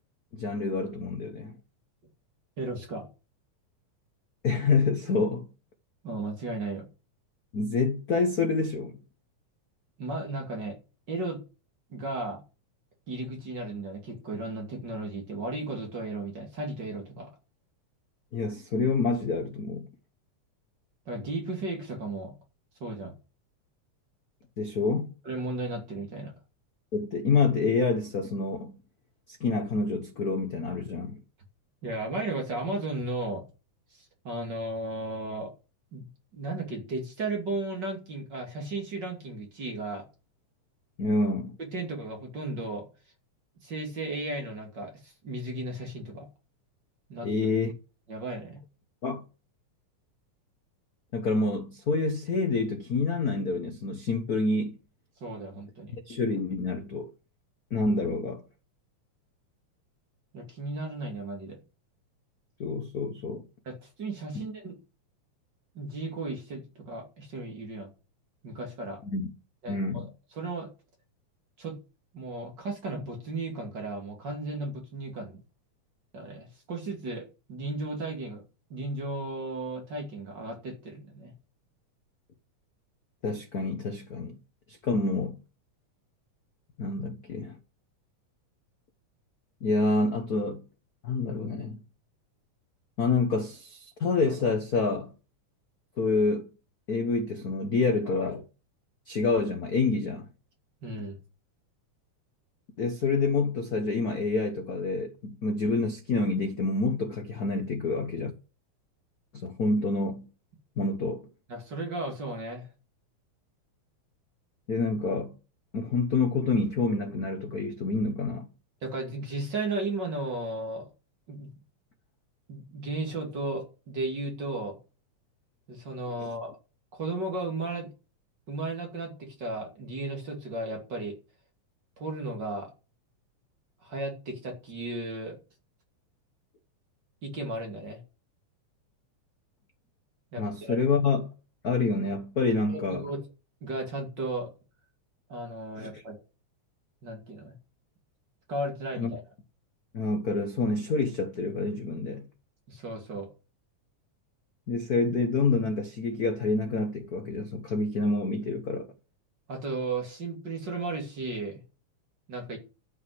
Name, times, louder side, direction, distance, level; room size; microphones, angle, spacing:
voice 1, 0.3-1.6 4.4-5.5 7.5-9.0 18.3-19.9 24.6-25.1 26.9-28.8 29.3-31.2 41.0-41.6 47.2-47.7 49.0-49.2 51.1-54.8 55.9-57.1 57.7-58.4 62.6-63.4 64.3-64.5 69.0-69.3 69.7-70.1 83.2-84.4 84.7-85.4 86.8-87.5 89.6-90.6 91.0-91.8 93.0-95.1 96.0-96.5 96.9-98.4 99.1-100.3 102.8-108.3 109.4-110.3 110.8-111.3 114.7-115.3 115.7-118.5 126.2-126.3 140.4-141.3 141.6-143.1 145.8-146.0 149.0-149.1 149.9-152.3 154.7-158.9, left 3 dB, 55° left, 1.0 m, -27 dB
voice 2, 2.6-3.1 6.0-6.8 10.0-10.8 11.1-11.4 11.9-12.4 13.1-17.3 21.1-22.3 22.8-23.1 25.2-26.3 31.8-33.4 33.9-35.5 35.9-36.1 36.3-40.0 41.6-42.9 43.6-46.3 47.1-47.3 48.1-48.6 55.2-56.0 60.3-61.6 63.7-64.8 65.7-67.9 68.4-69.0 69.6-70.0 70.4-70.7 71.6-71.8 72.1-75.4 76.1-78.4 78.7-81.3 100.8-101.2 111.5-112.7 118.8-120.9 121.3-121.5 122.5-124.8 125.7-126.5 126.9-127.9 128.5-131.1 132.0-132.7 133.8-135.4 137.2-138.0 140.3-140.8 142.7-143.2 143.6-144.5 145.3-146.2 147.0-147.5 148.5-149.2 152.7-153.3 159.5-161.6 162.3-162.6, right 2 dB, 35° right, 2.9 m, -35 dB
12.0 x 6.0 x 7.8 m
omnidirectional pair, 3.4 m